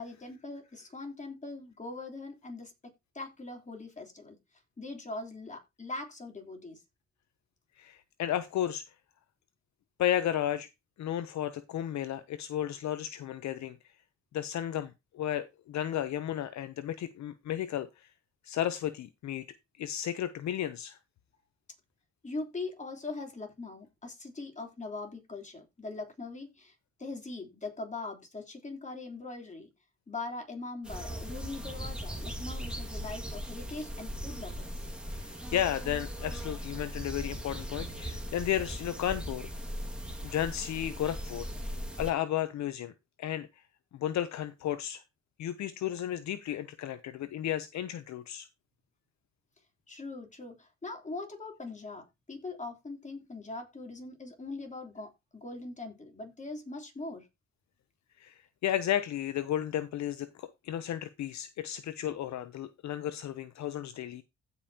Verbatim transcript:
Kali Temple, Iskon Temple, Govardhan, and the spectacular Holi festival. They draws la- lakhs of devotees. And of course, Prayagraj, known for the Kumbh Mela, its world's largest human gathering, the Sangam, where Ganga, Yamuna, and the mythic, mythical Saraswati meet, is sacred to millions. U P also has Lucknow, a city of Nawabi culture. The Lucknowi tehzeeb, the kebabs, the chicken curry embroidery, Bara Imam Bara, Ruhi Darwaza. Lucknow is a delight for heritage and food lovers. Yeah, then absolutely you mentioned a very important point. Then there's you know Kanpur, Jhansi, Gorakhpur, Allahabad Museum, and Bundelkhand ports. U P's tourism is deeply interconnected with India's ancient roots. True, true. Now, what about Punjab? People often think Punjab tourism is only about Go- Golden Temple, but there's much more. Yeah, exactly. The Golden Temple is the co- you know centerpiece. Its spiritual aura, the langar serving thousands daily.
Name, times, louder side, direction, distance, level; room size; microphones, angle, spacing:
voice 1, 0.0-4.4 4.8-6.8 22.2-29.7 30.1-34.7 49.9-57.3, left 3 dB, 25° left, 3.4 m, -41 dB
voice 2, 7.8-8.8 10.0-10.7 11.0-13.8 14.3-18.1 18.4-19.4 19.8-21.0 35.2-39.5 40.2-42.9 43.2-43.5 43.9-45.0 45.4-48.5 58.2-64.2, left 11 dB, 65° left, 0.7 m, -33 dB
sound 1, 30.9-42.1, equal, 5° right, 2.0 m, -39 dB
15.5 x 5.3 x 2.9 m
cardioid pair, 90°, 30 cm